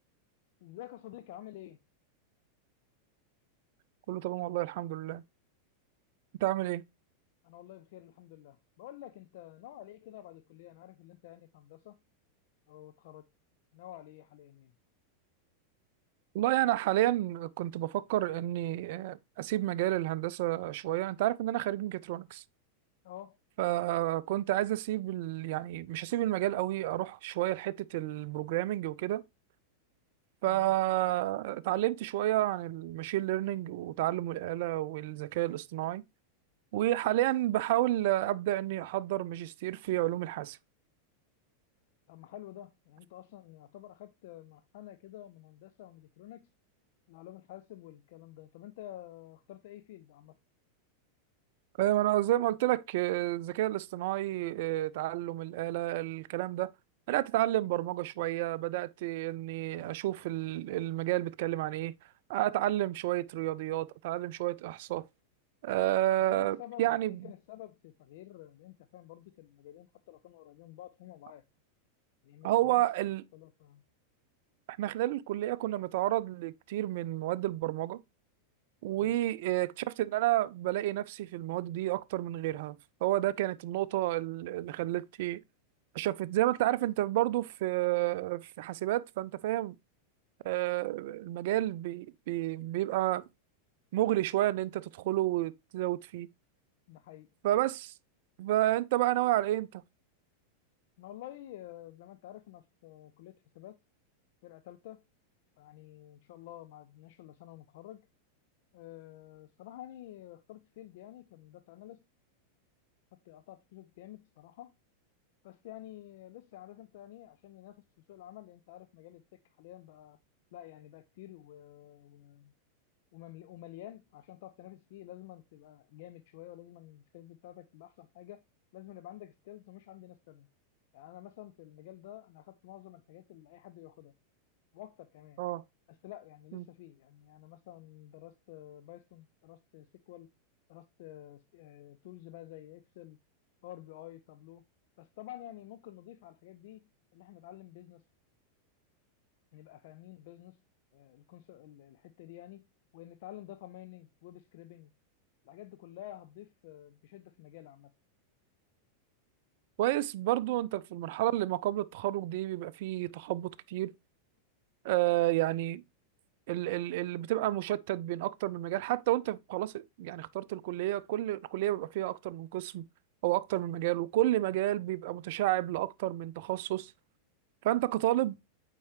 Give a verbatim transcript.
ازيك يا صديقي عامل ايه؟ كله تمام والله الحمد لله. انت عامل ايه؟ انا والله بخير الحمد لله. بقول لك انت ناوي على ايه كده بعد الكلية؟ انا عارف ان انت يعني في هندسة او اتخرجت. ناوي على ايه حاليا يعني؟ والله انا حاليا كنت بفكر اني آه، اسيب مجال الهندسه شويه. انت عارف ان انا خريج ميكاترونكس، اه. فكنت عايز اسيب ال... يعني مش اسيب المجال قوي، اروح شويه لحته البروجرامنج وكده. تمام. فاتعلمت شويه عن الماشين ليرنينج وتعلم الآلة والذكاء الاصطناعي، وحاليا بحاول ابدا اني احضر ماجستير في علوم الحاسب. طب ما حلو ده، يعني انت اصلا يعتبر اخدت منحنى كده من هندسة وميكاترونكس لعلوم الحاسب والكلام ده. طب انت اخترت ايه فيلد عامة؟ أيوة، أنا زي ما قلت لك، آه، الذكاء الاصطناعي، آه، تعلم الآلة، الكلام ده. بدأت أتعلم برمجة شوية، بدأت إني أشوف ال- المجال بيتكلم عن إيه. أتعلم شوية رياضيات، أتعلم شوية إحصاء. ده آه السبب، يعني يمكن السبب في تغيير اللي انت فاهم برضه المجالين حتى لو كانوا قريبين من بعض فيما بعاد، يعني هو الميكاترونكس ال... مختلفة. إحنا خلال الكلية كنا بنتعرض لكتير من مواد البرمجة، مم. واكتشفت ان انا بلاقي نفسي في المواد دي اكتر من غيرها. فهو ده كانت النقطة اللي خلتني شفت. زي ما انت عارف، انت برضو في في حاسبات، فانت فاهم. آه، المجال بي بي بيبقى مغري شوية ان انت تدخله وتزود فيه. ده حقيقي. فبس، فانت بقى ناوي على ايه انت؟ انا والله آه، زي ما انت عارف انا في كلية حسابات فرقة تالتة، يعني ان شاء الله ما عدناش الا سنة ونتخرج. أه الصراحة يعني اخترت فيلد يعني كان داتا اناليست، حتى قطعت فيه جامد الصراحة. بس يعني لسه عارف انت يعني عشان ينافس في سوق العمل، لان انت عارف مجال التك حاليا بقى لا يعني بقى كتير و... و... وممل- ومليان. عشان تعرف تنافس فيه لازم تبقى جامد شوية، ولازم السكيلز بتاعتك تبقى احسن حاجة. لازم يبقى عندك سكيلز مش عند ناس تانية. يعني انا مثلا في المجال ده انا اخدت معظم الحاجات اللي اي حد بياخدها واكتر كمان. اه. بس لا يعني م- لسه فيه، يعني انا مثلا درست بايثون، درست سيكوال، درست تولز بقى زي اكسل، باور بي اي، تابلو. بس طبعا يعني ممكن نضيف على الحاجات دي ان احنا نتعلم بيزنس، نبقى فاهمين بيزنس الحته دي يعني، ونتعلم داتا مايننج، ويب سكريبنج. الحاجات دي كلها هتضيف آه، بشده في المجال عامه. كويس. برضو انت في المرحلة اللي ما قبل التخرج دي بيبقى فيه تخبط كتير. آه يعني ال- ال- اللي بتبقى مشتت بين اكتر من مجال. حتى وانت خلاص يعني اخترت الكليه، كل الكليه بيبقى فيها اكتر من قسم او اكتر من مجال، وكل مجال بيبقى متشعب لاكتر من تخصص. فانت كطالب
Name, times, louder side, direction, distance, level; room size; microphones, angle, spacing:
voice 1, 0.6-1.8 7.4-12.0 12.7-13.3 13.7-14.7 23.0-23.4 30.4-30.7 42.1-46.5 47.1-50.4 66.2-71.4 72.2-72.8 73.3-73.8 79.0-79.2 96.9-97.3 101.0-103.8 104.4-105.0 105.6-108.0 108.7-112.0 113.1-114.7 115.4-117.8 118.1-120.2 120.5-122.5 123.1-128.4 128.7-130.5 130.9-134.1 134.7-135.4 135.9-140.3 140.7-143.2 143.6-144.6 145.0-146.8 147.1-148.0 149.5-150.6 150.9-152.6 152.9-154.9 155.4-157.9, left 13 dB, 50° left, 0.4 m, -50 dB
voice 2, 4.1-5.2 6.4-6.8 16.3-22.4 23.6-29.2 30.4-36.0 36.7-40.6 51.8-56.7 57.1-61.9 62.3-65.1 65.6-67.2 72.4-73.2 74.7-78.0 78.8-85.4 85.9-89.7 90.4-93.2 93.9-96.3 97.4-97.9 98.4-99.8 135.4-135.6 136.5-136.6 159.8-163.9 164.8-165.8 166.5-172.8 173.2-176.9 177.6-178.4, right 15 dB, 50° right, 0.3 m, -30 dB
8.4 x 4.6 x 2.8 m
figure-of-eight pair, 90°, 0 cm